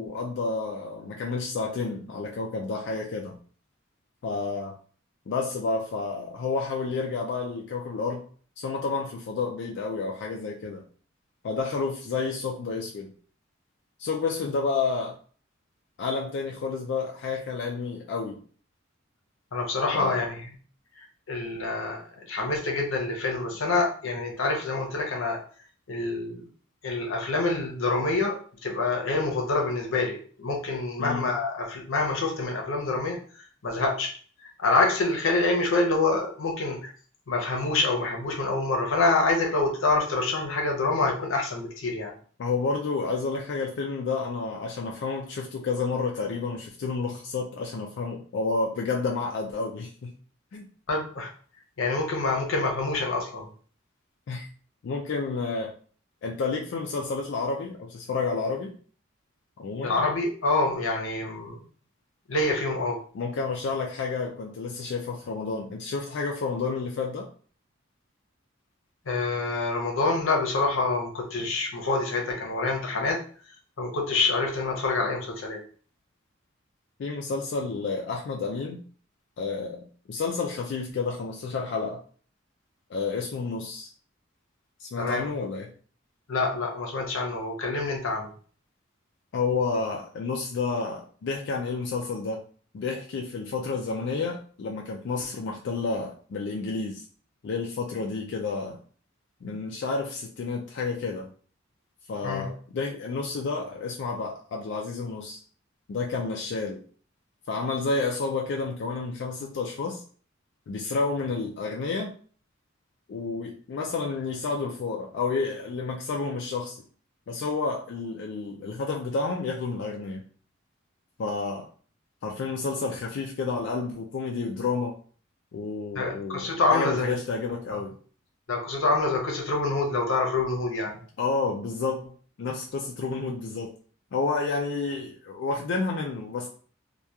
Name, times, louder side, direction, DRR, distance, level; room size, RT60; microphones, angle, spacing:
voice 1, 0.0-3.4 4.2-4.8 5.3-8.3 8.6-10.8 11.4-13.1 14.0-15.2 16.0-18.4 19.9-20.2 31.0-31.3 42.4-50.1 50.5-50.7 54.3-54.5 54.8-55.7 56.2-58.8 59.6-60.0 63.1-67.3 77.0-78.8 79.4-82.0 82.9-83.9 84.8-85.7 89.3-92.4 92.7-97.0 97.4-98.8 99.4-101.3 102.1-105.4 105.9-106.8 107.5-110.0 110.7-112.1 113.1-116.8 117.3-120.2 121.2-121.7 122.2-125.0 125.5-127.9 131.2-132.1 132.4-133.7 134.1-136.5, left 4 dB, 60° left, 0 dB, 0.3 m, -30 dB
voice 2, 19.5-20.5 21.0-25.4 25.9-26.4 26.8-28.4 28.6-33.2 33.6-34.1 34.4-36.9 37.3-42.1 50.9-51.3 51.8-53.5 59.8-61.5 62.3-63.0 69.1-73.2 73.8-75.6 85.0-85.2 86.3-88.3 102.2-102.5 125.9-127.1 127.7-127.8 128.5-131.0, left 3 dB, 90° left, 1 dB, 0.7 m, -26 dB
2.8 x 2.2 x 2.3 m, 0.43 s
head